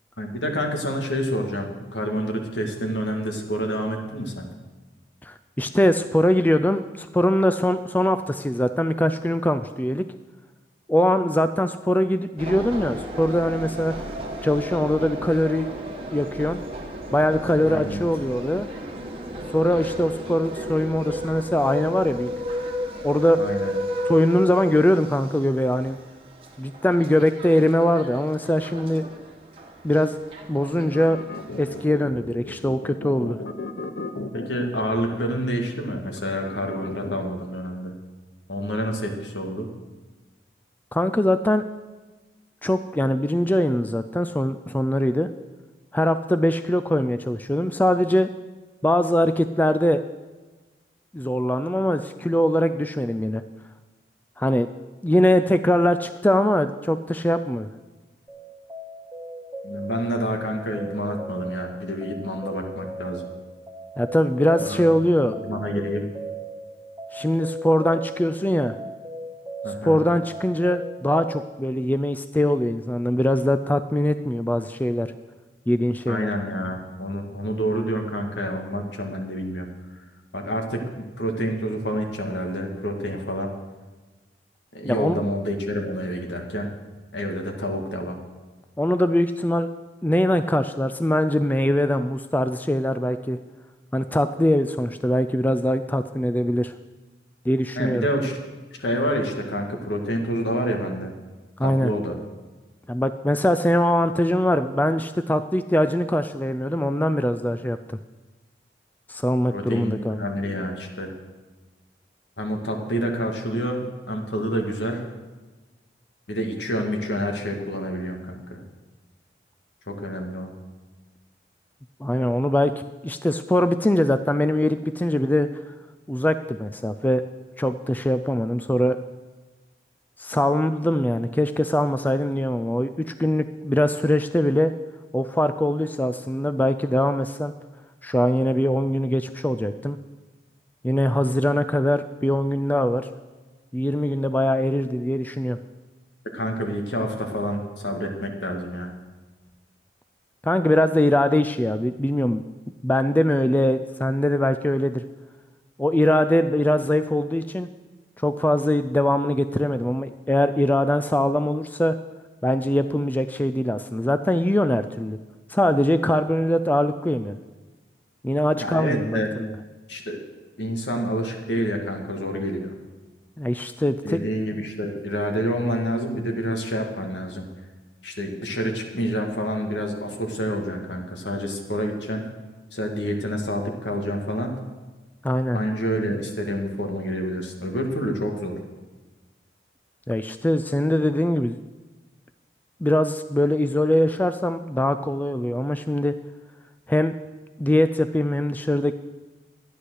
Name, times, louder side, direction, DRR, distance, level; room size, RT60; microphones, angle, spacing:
voice 1, 0.2-4.5 17.6-18.0 23.4-23.7 34.3-37.9 38.5-39.7 59.6-63.3 64.6-64.9 65.4-66.0 69.6-70.0 76.1-79.7 80.3-83.5 84.7-86.7 87.1-88.2 97.8-98.4 98.8-101.1 101.6-102.2 109.5-111.1 112.4-115.0 116.3-118.6 119.9-120.5 146.3-148.9 168.6-169.3 169.9-170.2 170.6-172.7 174.0-177.4 178.0-182.3 182.7-184.6 185.5-188.6, equal, 85° left, 3 dB, 2.0 m, -28 dB
voice 2, 5.2-10.0 10.9-13.9 14.4-15.7 16.1-16.6 17.1-18.7 19.5-22.3 23.0-23.4 24.1-26.0 26.6-29.0 29.8-30.1 30.5-31.2 31.6-33.4 40.9-41.7 42.6-45.3 45.9-48.3 48.8-50.0 51.1-53.4 54.4-54.7 55.0-57.7 64.0-65.4 67.1-68.8 69.8-75.1 75.7-76.3 84.8-85.2 88.8-89.7 90.0-93.4 93.9-96.7 97.5-98.1 101.6-101.9 102.9-107.8 109.1-110.2 122.0-122.7 123.0-125.5 126.1-127.2 127.6-129.0 130.2-134.7 135.1-137.5 138.0-140.0 140.8-143.1 143.7-145.6 150.4-152.4 152.8-155.0 155.8-157.7 158.2-161.9 162.4-165.2 165.5-167.4 168.2-169.5 173.4-174.2 185.2-185.6 190.1-191.6 192.8-196.1 196.9-197.1 197.6-198.9, left 1 dB, 10° left, 10 dB, 0.4 m, -22 dB
sound 1, 12.4-31.9, equal, 30° right, 1.3 m, -33 dB
sound 2, 30.8-37.5, left 2 dB, 70° left, 1.0 m, -36 dB
sound 3, 58.3-71.5, right 2 dB, 10° right, 0.9 m, -38 dB
12.5 x 10.0 x 6.4 m, 1.2 s
head